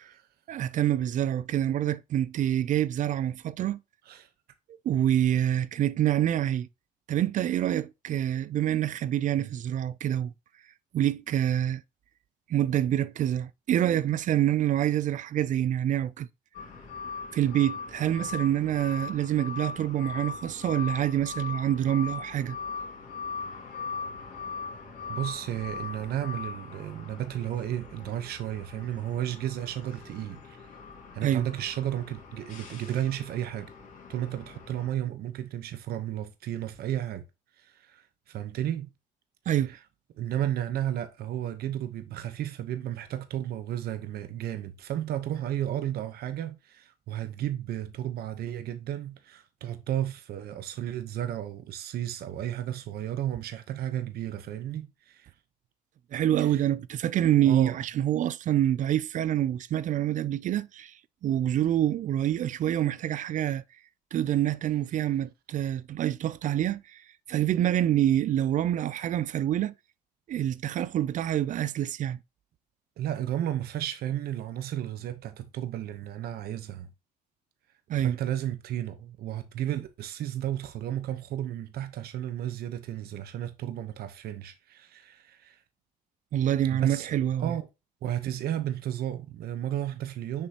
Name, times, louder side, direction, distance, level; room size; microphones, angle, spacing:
voice 1, 0.5-3.8 4.9-6.7 7.1-10.3 10.9-11.8 12.5-16.3 17.3-22.6 31.2-31.4 39.5-39.8 56.1-60.9 61.2-63.6 64.1-67.0 67.3-69.7 70.3-72.2 77.9-78.2 86.3-87.5, right 11 dB, 50° right, 0.4 m, -26 dB
sound 1, 16.5-34.9, left 5 dB, 50° left, 2.4 m, -40 dB
voice 2, 25.1-30.7 31.1-33.7 34.1-37.2 37.6-38.9 39.7-39.8 40.2-55.3 56.4-56.6 57.4-57.8 73.0-76.9 78.0-85.6 86.7-87.1 87.4-87.7 88.0-90.5, right 11 dB, 65° right, 1.0 m, -33 dB
6.8 x 5.4 x 2.9 m
cardioid pair, 110°, 17 cm